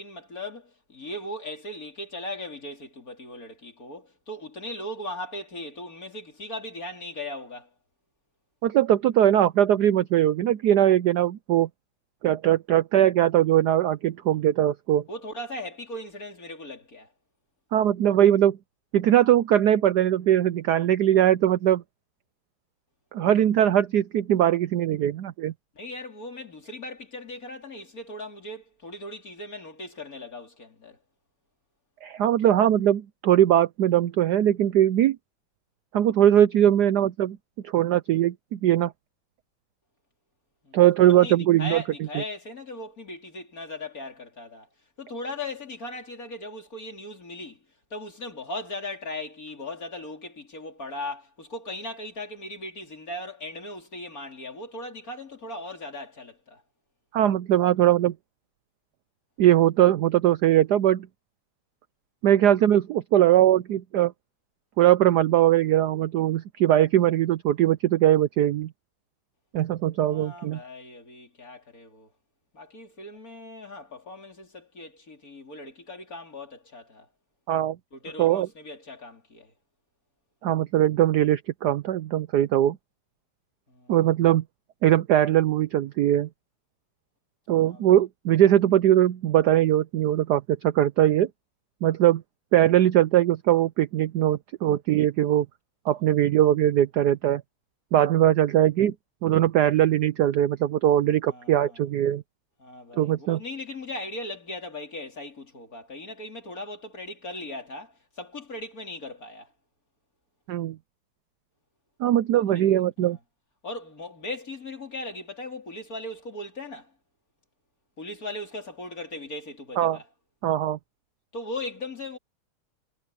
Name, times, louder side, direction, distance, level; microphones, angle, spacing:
voice 1, 0.0-7.7 15.1-17.1 25.8-31.0 40.6-40.8 41.1-44.7 45.0-47.6 47.9-56.6 70.0-72.1 72.5-77.1 77.9-79.5 83.7-84.0 87.6-87.9 101.3-101.8 102.6-109.5 112.3-113.2 113.6-116.9 118.0-120.1 121.3-122.2, left 1 dB, 40° left, 4.0 m, -38 dB
voice 2, 8.6-11.7 12.2-15.0 17.7-18.6 18.9-21.8 23.1-25.5 32.0-35.2 35.9-37.4 37.6-38.9 40.7-41.8 57.1-58.1 59.4-61.1 62.2-64.1 64.8-68.7 69.5-70.6 77.5-77.8 78.2-78.5 80.4-82.8 83.9-84.4 84.8-86.3 87.5-91.3 91.8-92.2 92.5-95.5 95.9-97.4 97.9-98.9 99.2-102.2 103.0-103.4 110.5-110.8 112.0-113.2 119.8-120.0 120.4-120.8, right 12 dB, 70° right, 1.0 m, -21 dB
omnidirectional pair, 2.3 m